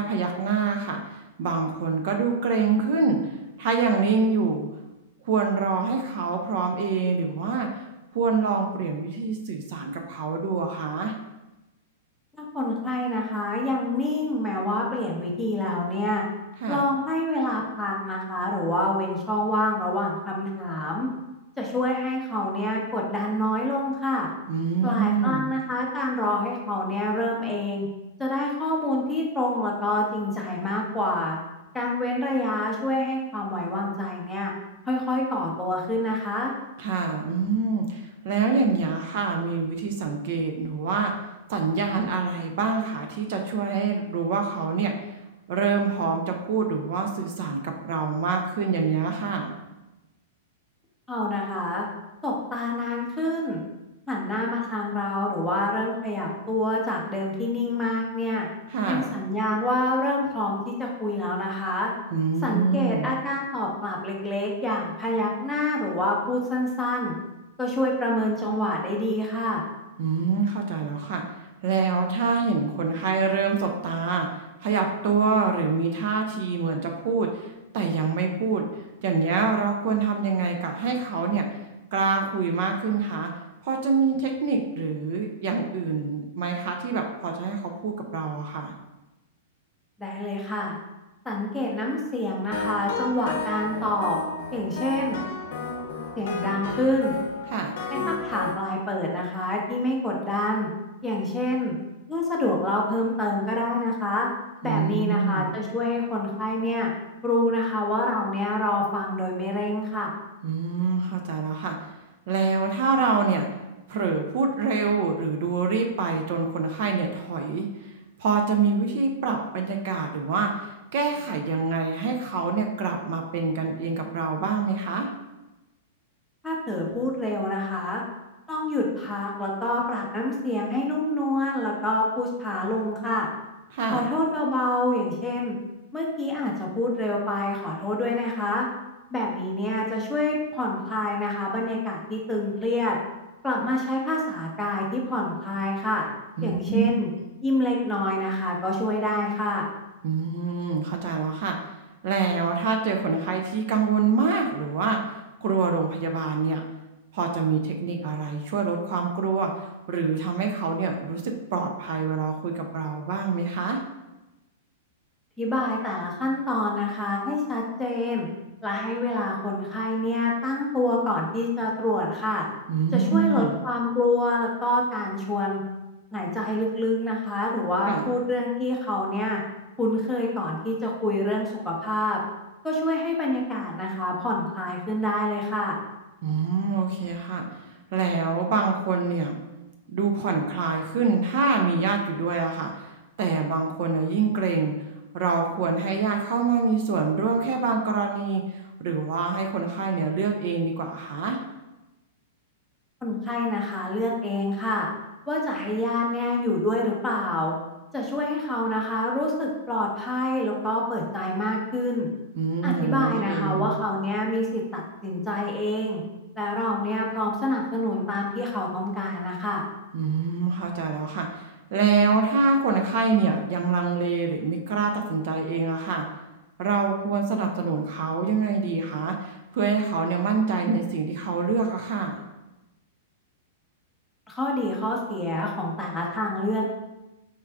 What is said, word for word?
พยักหน้าค่ะบางคนก็ดูเกรงขึ้นถ้ายังนิ่งอยู่ควรรอให้เขาพร้อมเองหรือว่าควรลองเปลี่ยนวิธีสื่อสารกับเขาดูค่ะถ้าคนไข้นะคะยังนิ่งแม้ว่าเปลี่ยนวิธีแล้วเนี่ยลองให้เวลาพักนะคะหรือว่าเว้นช่องว่างระหว่างคำถามจะช่วยให้เขาเนี่ยกดดันน้อยลงค่ะหลายครั้งนะคะการรอให้เขาเนี่ยเริ่มเองจะได้ข้อมูลที่ตรงแล้วก็จริงใจมากกว่าการเว้นระยะช่วยให้ความไว้วางใจเนี่ยค่อยๆก่อตัวขึ้นนะคะค่ะอืมแล้วอย่างนี้ค่ะมีวิธีสังเกตหรือว่าสัญญาณอะไรบ้างคะที่จะช่วยให้รู้ว่าเขาเนี่ยเริ่มพร้อมจะพูดหรือว่าสื่อสารกับเรามากขึ้นอย่างนี้ค่ะเอานะคะสบตานานขึ้นหันหน้ามาทางเราหรือว่าเริ่มขยับตัวจากเดิมที่นิ่งมากเนี่ยเป็นสัญญาณว่าเริ่มพร้อมที่จะคุยแล้วนะคะสังเกตอาการตอบกลับเล็กๆอย่างพยักหน้าหรือว่าพูดสั้นๆก็ช่วยประเมินจังหวะได้ดีค่ะอืมเข้าใจแล้วค่ะแล้วถ้าเห็นคนไข้เริ่มสบตาขยับตัวหรือมีท่าทีเหมือนจะพูดแต่ยังไม่พูดอย่างนี้เราควรทำยังไงกับให้เขาเนี่ยกล้าคุยมากขึ้นคะพอจะมีเทคนิคหรืออย่างอื่นไหมคะที่แบบพอจะให้เขาพูดกับเราค่ะได้เลยค่ะสังเกตน้ำเสียงนะคะจังหวะการตอบอย่างเช่นเสียงดังขึ้นค่ะให้คำถามปลายเปิดนะคะที่ไม่กดดันอย่างเช่นถ้าสะดวกเล่าเพิ่มเติมก็ได้นะคะแบบนี้นะคะจะช่วยให้คนไข้เนี่ยรู้นะคะว่าเราเนี่ยรอฟังโดยไม่เร่งค่ะอืมเข้าใจแล้วค่ะแล้วถ้าเราเนี่ยเผลอพูดเร็วหรือดูรีบไปจนคนไข้เนี่ยถอยพอจะมีวิธีปรับบรรยากาศหรือว่าแก้ไขยังไงให้เขาเนี่ยกลับมาเป็นกันเองกับเราบ้างไหมคะถ้าเผลอพูดเร็วนะคะต้องหยุดพักแล้วก็ปรับน้ำเสียงให้นุ่มนวลแล้วก็พูดช้าลงค่ะขอโทษเบาๆอย่างเช่นเมื่อกี้อาจจะพูดเร็วไปขอโทษด้วยนะคะแบบนี้เนี่ยจะช่วยผ่อนคลายนะคะบรรยากาศที่ตึงเครียดกลับมาใช้ภาษากายที่ผ่อนคลายค่ะอย่างเช่นยิ้มเล็กน้อยนะคะก็ช่วยได้ค่ะอืมเข้าใจแล้วค่ะแล้วถ้าเจอคนไข้ที่กังวลมากหรือว่ากลัวโรงพยาบาลเนี่ยพอจะมีเทคนิคอะไรช่วยลดความกลัวหรือทำให้เขาเนี่ยรู้สึกปลอดภัยเวลาคุยกับเราบ้างไหมคะอธิบายแต่ละขั้นตอนนะคะให้ชัดเจนและให้เวลาคนไข้เนี่ยตั้งตัวก่อนที่จะตรวจค่ะจะช่วยลดความกลัวแล้วก็การชวนหายใจลึกๆนะคะหรือว่าพูดเรื่องที่เขาเนี่ยคุ้นเคยก่อนที่จะคุยเรื่องสุขภาพก็ช่วยให้บรรยากาศนะคะผ่อนคลายขึ้นได้เลยค่ะอืมโอเคค่ะแล้วบางคนเนี่ยดูผ่อนคลายขึ้นถ้ามีญาติอยู่ด้วยอะค่ะแต่บางคนยิ่งเกรงเราควรให้ญาติเข้ามามีส่วนร่วมแค่บางกรณีหรือว่าให้คนไข้เนี่ยเลือกเองดีกว่าคะคนไข้นะคะเลือกเองค่ะว่าจะให้ญาติเนี่ยอยู่ด้วยหรือเปล่าจะช่วยให้เขานะคะรู้สึกปลอดภัยแล้วก็เปิดใจมากขึ้นอธิบายนะคะว่าเขาเนี่ยมีสิทธิ์ตัดสินใจเองและเราเนี่ยพร้อมสนับสนุนตามที่เขาต้องการนะคะอืมเข้าใจแล้วค่ะแล้วถ้าคนไข้เนี่ยยังลังเลหรือไม่กล้าตัดสินใจเองอะค่ะเราควรสนับสนุนเขายังไงดีคะเพื่อให้เขาเนี่ยมั่นใจในสิ่งที่เขาเลือกอะค่ะข้อดีข้อเสียของแต่ละทางเลือก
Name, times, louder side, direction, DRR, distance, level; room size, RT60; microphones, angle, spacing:
voice 1, 0.0-4.7 5.2-7.8 8.1-11.1 16.6-16.8 24.5-25.5 36.8-41.1 41.5-44.9 45.5-49.5 58.7-59.1 62.1-63.1 70.0-71.2 71.6-78.6 79.0-81.6 81.9-83.3 83.6-88.7 97.5-97.8 104.6-105.5 110.4-111.9 112.3-113.5 113.9-117.9 118.2-125.1 133.7-134.1 146.4-146.9 150.0-151.8 152.0-156.6 157.1-163.8 172.7-173.6 177.8-178.1 186.2-189.4 189.9-194.7 195.1-201.4 212.4-213.8 219.9-226.0 226.6-232.2, right 5 dB, 55° right, 4 dB, 0.5 m, -25 dB
voice 2, 12.4-16.2 16.7-21.1 21.6-24.3 24.8-27.9 28.2-31.4 31.7-34.5 34.9-36.5 51.1-51.9 52.2-53.6 54.1-58.5 58.9-61.9 62.4-67.1 67.6-69.6 90.0-90.8 91.2-94.2 94.5-95.2 96.2-97.1 97.9-100.7 101.0-101.7 102.1-104.3 104.6-106.9 107.2-110.1 126.4-128.0 128.5-133.3 133.9-135.5 135.9-138.7 139.1-143.0 143.4-146.1 146.4-147.1 147.4-149.6 165.4-168.3 168.6-172.5 172.9-175.6 176.1-179.4 179.8-182.2 182.6-185.8 203.0-204.9 205.3-207.5 207.9-212.1 212.6-216.0 216.4-219.7 234.3-236.7, left 1 dB, 5° left, -4 dB, 0.7 m, -27 dB
sound 1, 92.5-98.5, left 3 dB, 70° left, 0.7 m, -32 dB
4.4 x 2.4 x 3.4 m, 1.0 s
hypercardioid pair, 150°, 0 cm